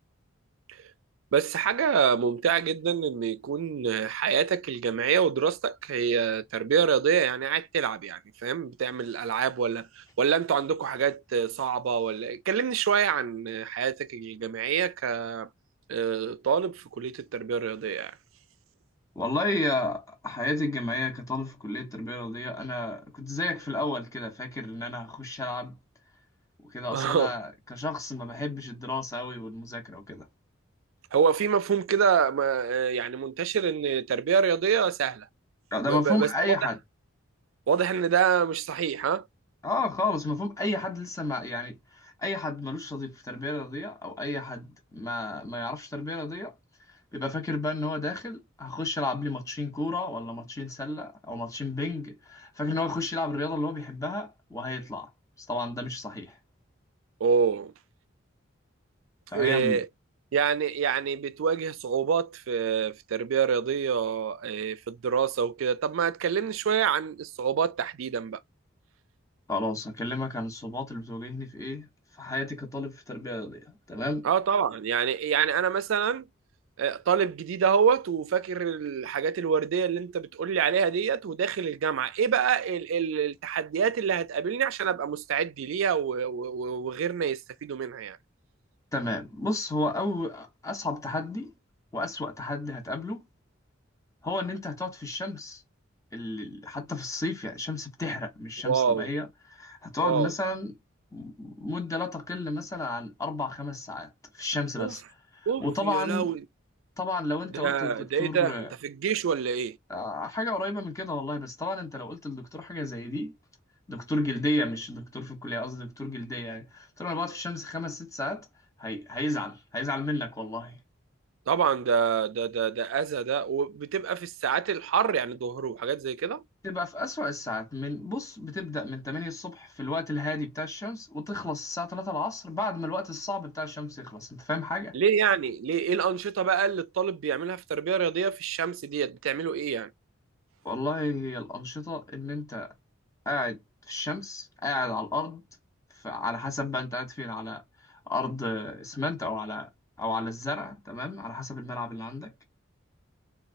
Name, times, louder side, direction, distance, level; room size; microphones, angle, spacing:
voice 1, 1.3-15.5 15.9-18.1 26.9-27.3 31.1-35.3 35.8-36.5 37.7-39.2 57.2-57.7 59.3-59.9 60.3-68.4 74.2-76.3 76.8-88.2 98.6-99.1 100.0-100.3 104.8-104.9 105.5-106.4 107.5-109.8 121.5-126.4 134.9-139.9, right 7 dB, 90° right, 0.4 m, -26 dB
voice 2, 19.2-25.8 26.6-30.3 35.7-36.8 39.6-46.5 47.1-55.1 55.4-56.4 59.3-59.8 69.5-71.9 72.2-74.3 88.9-91.5 91.9-93.2 94.2-95.6 96.1-100.7 101.1-104.1 104.3-105.0 105.6-106.4 107.0-108.7 109.9-113.3 113.9-118.5 118.8-120.8 126.6-135.0 140.6-142.7 143.3-143.6 143.9-145.4 146.0-147.6 147.9-149.7 150.0-152.3, left 2 dB, 15° left, 0.8 m, -32 dB
4.1 x 2.3 x 2.5 m
head